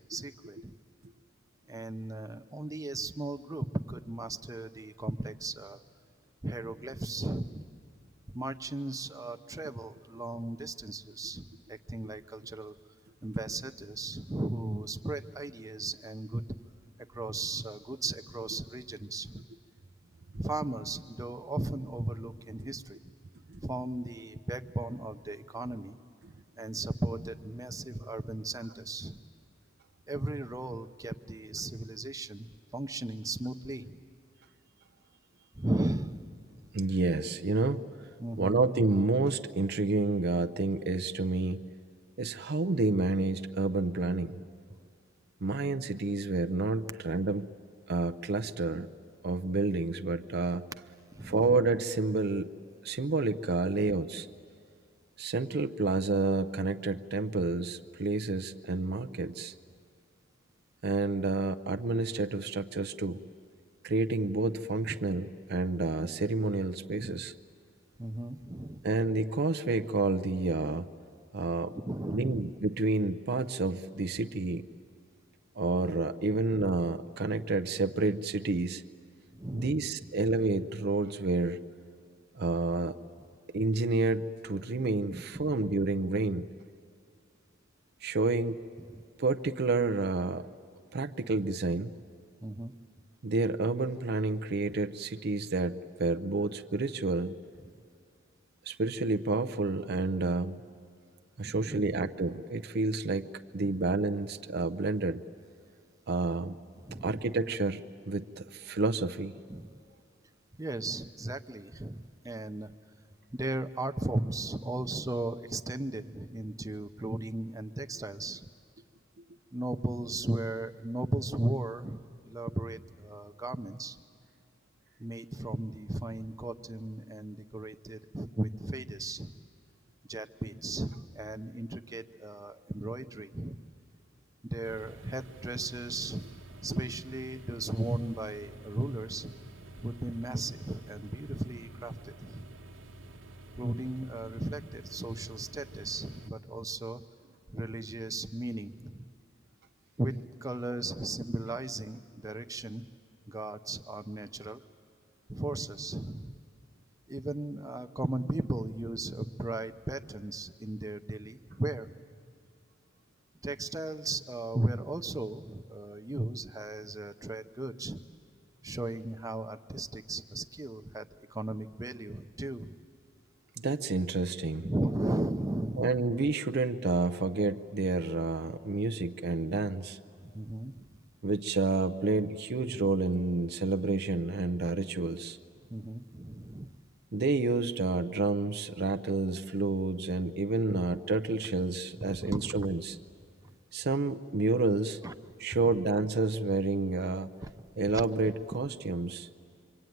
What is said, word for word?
secret, and uh, only a small group could master the complex uh, hieroglyphs. Merchants uh, traveled long distances, acting like cultural ambassadors who spread ideas and good across, uh, goods across regions. Farmers, though often overlooked in history, formed the backbone of the economy and supported massive urban centers. Every role kept the civilization functioning smoothly. Yes, you know, one of the most intriguing uh, thing is to me is how they managed urban planning. Mayan cities were not random uh, cluster of buildings, but uh, forwarded symbol symbolic uh, layouts. Central Plaza connected temples, places, and markets, and uh, administrative structures too, creating both functional and uh, ceremonial spaces. And the causeway called the uh, uh, link between parts of the city or uh, even uh, connected separate cities. These elevate roads were uh, engineered to remain firm during rain, showing particular uh, practical design. Their urban planning created cities that were both spiritual, spiritually powerful, and uh, socially active. It feels like the balanced, uh, blended uh, architecture with philosophy. Yes, exactly. And their art forms also extended into clothing and textiles. Nobles were nobles wore elaborate uh, garments made from the fine cotton and decorated with feathers, jet beads, and intricate uh, embroidery. Their headdresses, especially those worn by rulers, would be massive and beautifully crafted. Clothing uh, reflected social status but also religious meaning, with colors symbolizing direction, gods, or natural forces. Even uh, common people use uh, bright patterns in their daily wear. Textiles uh, were also uh, used as uh, trade goods, showing how artistic skill had economic value too. That's interesting. And we shouldn't uh, forget their uh, music and dance, which uh, played huge role in celebration and uh, rituals. They used uh, drums, rattles, flutes, and even uh, turtle shells as instruments. Some murals showed dancers wearing uh, elaborate costumes,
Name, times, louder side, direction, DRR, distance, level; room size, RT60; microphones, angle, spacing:
voice 1, 0.1-0.7 1.7-5.8 6.4-7.6 8.3-12.8 13.2-16.4 17.0-19.5 20.4-23.0 23.6-26.0 26.6-29.2 30.1-34.0 35.6-36.2 38.2-38.6 51.1-51.5 64.8-65.0 67.0-67.2 68.0-68.9 71.9-72.4 79.3-80.1 85.1-85.6 88.9-89.0 92.4-92.7 101.4-102.0 103.6-103.8 106.8-107.3 109.5-109.8 110.6-112.7 113.3-118.5 119.5-124.0 125.0-129.4 130.1-133.6 134.4-136.3 136.6-139.3 139.8-142.5 143.6-147.0 147.5-149.1 150.0-150.1 150.4-152.8 153.3-154.6 155.3-156.4 157.1-161.9 163.4-168.0 168.6-172.7 174.6-175.9 180.2-181.0 185.7-186.8 190.7-190.8 192.2-192.5 195.0-195.1 197.4-197.5, right 2 dB, 15° right, 9 dB, 0.7 m, -36 dB
voice 2, 36.7-37.8 38.4-41.6 42.2-44.4 45.4-47.5 47.9-48.9 49.2-50.7 51.2-52.5 52.8-54.3 55.2-59.5 60.8-63.2 63.8-67.3 68.8-70.9 71.3-71.7 72.1-74.6 75.5-78.8 79.5-81.6 82.3-82.9 83.5-86.5 88.0-88.6 89.2-90.5 90.9-91.9 93.2-97.3 98.7-100.6 101.4-103.3 103.5-105.2 106.1-106.6 107.0-109.3 173.6-174.7 175.8-180.0 181.2-185.4 187.1-193.0 193.7-195.0 195.4-197.3 197.8-199.3, right 3 dB, 55° right, 7 dB, 0.6 m, -29 dB
sound 1, 134.6-146.3, right 2 dB, 70° right, 1.1 m, -50 dB
26.5 x 24.0 x 9.4 m, 2.3 s
head